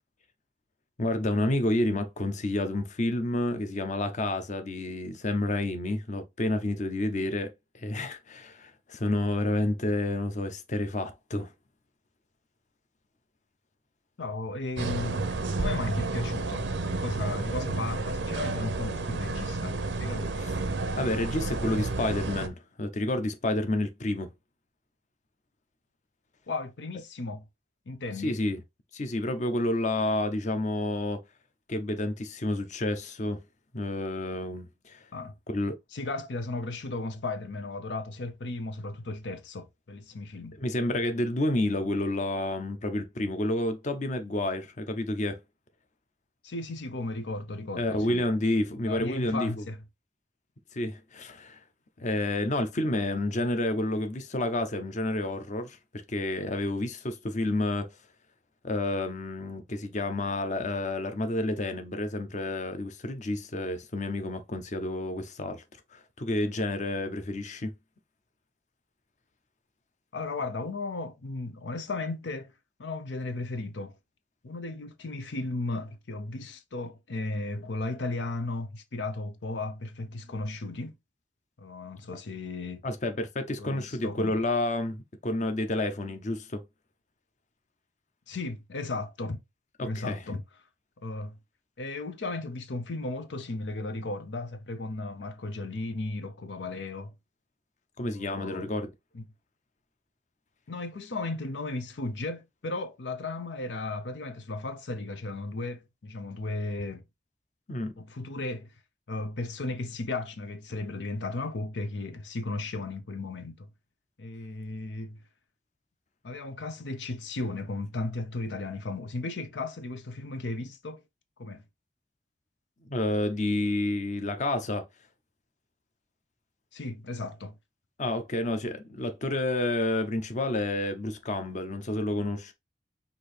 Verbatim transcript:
Guarda, un amico ieri mi ha consigliato un film che si chiama La Casa di Sam Raimi, l'ho appena finito di vedere e sono veramente, non lo so, esterrefatto. No, e come mai ti è piaciuto? Di cosa, di cosa parla? Sinceramente non conosco il regista. Spiegami un po'. Vabbè, il regista è quello di Spider-Man. Eh, Ti ricordi Spider-Man il primo? Wow, il primissimo, Sì, intendi? sì, sì, sì, proprio quello là, diciamo, che ebbe tantissimo successo. Eh, Ah. quello- Sì, caspita, sono cresciuto con Spider-Man, ho adorato sia il primo, soprattutto il terzo. Bellissimi film. Mi sembra che è del duemila quello là, proprio il primo, quello con Tobey Maguire, hai capito chi è? Sì, sì, sì, come ricordo, Eh, ricordo, sì. William Defoe, mi La pare mia William Defoe. infanzia. Sì. Eh, no, il film è un genere, quello che ho visto La Casa è un genere horror, perché avevo visto sto film ehm, che si chiama La- eh, L'Armata delle Tenebre, sempre di questo regista, e sto mio amico mi ha consigliato quest'altro. Tu che genere preferisci? Allora, guarda, uno, mh, onestamente, non ho un genere preferito. Uno degli ultimi film che ho visto è quello italiano, ispirato un po' a Perfetti Sconosciuti. Oh, non so se Aspetta, Perfetti l'hai Sconosciuti è visto quello con... là con dei telefoni, giusto? Sì, esatto, Ok. esatto. Eh, e ultimamente ho visto un film molto simile che lo ricorda, sempre con Marco Giallini, Rocco Papaleo. Come si chiama, te lo ricordi? Eh, no, in questo momento il nome mi sfugge, però la trama era praticamente sulla falsariga, c'erano due, diciamo, due Mm. future eh, persone che si piacciono, che sarebbero diventate una coppia che si conoscevano in quel momento. E aveva un cast d'eccezione con tanti attori italiani famosi. Invece il cast di questo film che hai visto, com'è? Eh, di La Casa. Sì, esatto. Ah, ok, no, cioè, l'attore principale è Bruce Campbell, non so se lo conosci.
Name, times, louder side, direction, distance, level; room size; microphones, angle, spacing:
voice 1, 1.0-11.5 20.4-20.5 21.0-24.3 28.2-28.6 28.9-31.2 31.7-33.4 33.7-35.1 35.5-35.7 40.6-45.4 47.8-49.6 50.7-51.6 52.0-57.9 58.6-65.6 65.9-67.7 82.8-86.6 89.8-90.2 98.0-98.9 107.7-107.9 122.8-124.8 128.0-132.5, left 1 dB, 45° left, 0.8 m, -30 dB
voice 2, 14.2-15.2 15.6-20.4 26.5-27.4 27.9-28.4 35.1-35.3 35.9-40.6 46.4-48.2 48.9-49.8 70.1-72.5 72.8-74.0 74.4-81.0 81.6-82.8 83.6-84.3 88.3-89.4 89.8-90.4 91.0-91.4 91.8-97.1 98.1-98.7 99.1-99.3 100.7-107.0 108.0-108.7 109.1-113.7 114.2-115.2 116.2-121.0 121.4-121.6 126.7-127.6, left 2 dB, 90° left, 0.7 m, -35 dB
sound 1, 14.8-22.5, right 3 dB, 90° right, 0.7 m, -31 dB
6.1 x 2.7 x 3.2 m
head